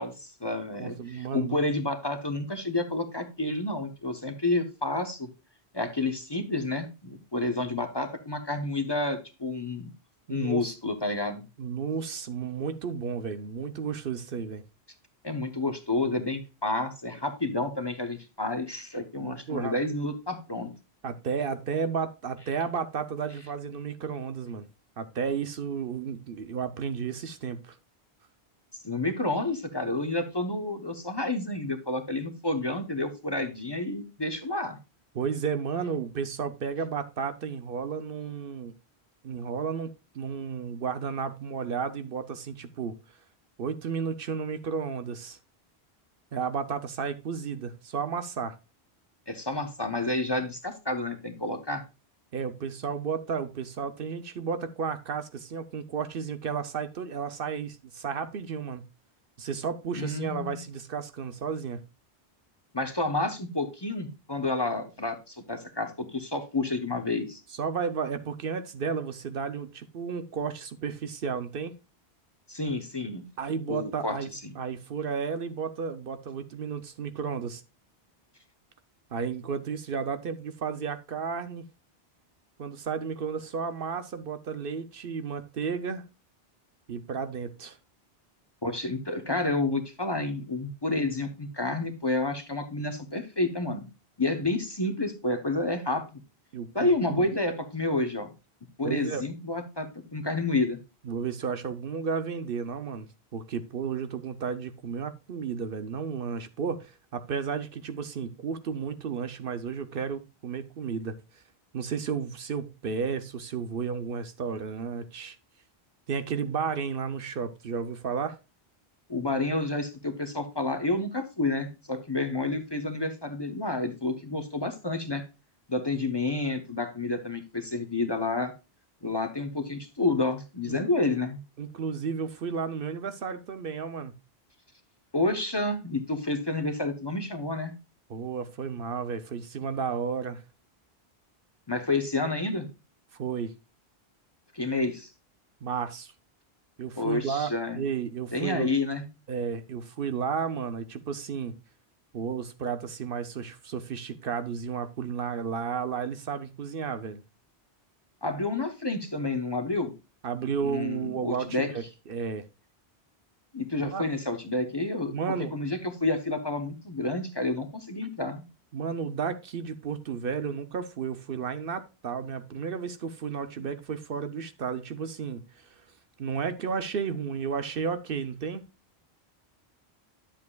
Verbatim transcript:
Nossa, velho. Nossa, O mano. purê de batata eu nunca cheguei a colocar queijo, não. O que eu sempre faço é aquele simples, né? O purêzão de batata com uma carne moída, tipo um, um Nossa, músculo, tá ligado? nossa, muito bom, velho. Muito gostoso isso aí, velho. É muito gostoso, é bem fácil, é rapidão também que a gente faz. Isso aqui eu acho que Muito uns rápido. dez minutos tá pronto. Até, até, ba- até a batata dá de fazer no micro-ondas, mano. Até isso eu aprendi esses tempos. No micro-ondas, cara, eu ainda tô no. Eu sou raiz ainda. Eu coloco ali no fogão, entendeu? Furadinha e deixo lá. Pois é, mano, o pessoal pega a batata, enrola num, enrola num, num guardanapo molhado e bota assim, tipo, oito minutinhos no micro-ondas. Aí a batata sai cozida, só amassar. É só amassar, mas aí já descascado, né? Tem que colocar. É, o pessoal bota, o pessoal tem gente que bota com a casca assim, ó, com um cortezinho que ela sai, to- ela sai, sai rapidinho, mano. Você só puxa assim, ela vai Hum. se descascando sozinha. Mas tu amassa um pouquinho quando ela. Pra soltar essa casca, ou tu só puxa de uma vez? Só vai, vai- é porque antes dela você dá ali um, tipo um corte superficial, não tem? Sim, sim. Aí O, o bota, corte, aí, sim. aí fura ela e bota, bota oito minutos no micro-ondas. Aí enquanto isso já dá tempo de fazer a carne. Quando sai do micro-ondas só amassa, bota leite e manteiga e pra dentro. Poxa, então, cara, eu vou te falar, hein? Um purezinho com carne, pô, eu acho que é uma combinação perfeita, mano. E é bem simples, pô, a coisa é rápida. Eu Tá aí, uma curto boa muito. ideia pra comer hoje, ó. Um Pois é, purezinho com batata com carne moída. vou ver se eu acho algum lugar vendendo, não, mano. Porque, pô, hoje eu tô com vontade de comer uma comida, velho, não um lanche. Pô, apesar de que, tipo assim, curto muito lanche, mas hoje eu quero comer comida. Não sei se eu, se eu peço, se eu vou em algum restaurante. Tem aquele Bahrein lá no shopping, tu já ouviu falar? O Bahrein eu já escutei o pessoal falar, eu nunca fui, né? Só que meu irmão, ele fez o aniversário dele lá. Ele falou que gostou bastante, né? Do atendimento, da comida também que foi servida lá. Lá tem um pouquinho de tudo, ó. In- Dizendo ele, né? Inclusive, eu fui lá no meu aniversário também, ó, mano. Poxa, e tu fez teu aniversário, tu não me chamou, né? Pô, foi mal, velho. Foi em cima da hora. Mas foi esse ano ainda? Foi. Fiquei mês. Março. Eu fui lá, Poxa, ei, eu fui, tem aí, né? é, eu fui lá, mano, e tipo assim, pô, os pratos assim mais so- sofisticados e uma culinária lá, lá eles sabem cozinhar, velho. Abriu um na frente também, não abriu? Abriu o, Um o Outback. Outback, é. E tu já foi Lá- nesse Outback aí? Eu- porque Mano, quando o dia que eu fui a fila tava muito grande, cara, eu não consegui entrar. mano, daqui de Porto Velho eu nunca fui, eu fui lá em Natal. Minha primeira vez que eu fui no Outback foi fora do estado. E tipo assim, não é que eu achei ruim, eu achei ok, não tem?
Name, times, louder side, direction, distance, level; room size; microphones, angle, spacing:
voice 1, 0.0-5.3 5.7-9.9 10.3-11.4 15.2-20.7 28.8-34.8 49.3-51.8 59.9-60.6 62.7-67.4 72.5-73.3 73.7-74.2 88.6-93.9 94.2-96.2 96.7-98.3 98.8-100.8 119.1-125.2 125.7-128.5 129.0-131.4 135.1-137.7 141.7-142.7 144.5-145.1 147.0-147.8 148.3-149.1 158.2-159.9 160.6-161.7 163.5-165.1 165.5-168.4, left 2 dB, 25° left, 0.9 m, -29 dB
voice 2, 0.8-1.6 10.3-10.7 11.6-14.6 19.2-19.7 21.0-24.7 25.0-27.8 35.1-38.7 39.2-42.9 43.6-45.4 46.3-48.6 52.3-58.8 59.4-61.8 67.6-71.7 73.4-74.3 74.6-77.6 79.1-81.6 82.6-86.0 86.9-87.8 96.5-97.3 98.8-99.2 101.0-103.1 103.3-111.2 111.7-115.4 116.1-118.4 130.7-130.8 131.6-134.1 138.1-140.4 143.1-143.5 145.6-146.1 146.8-148.7 149.3-151.6 152.1-157.2 160.2-161.8 162.1-162.5 163.8-164.1 165.1-165.5 168.7-175.7 176.2-178.6, right 6 dB, 60° right, 0.9 m, -33 dB
10.5 x 7.2 x 2.3 m
omnidirectional pair, 1.1 m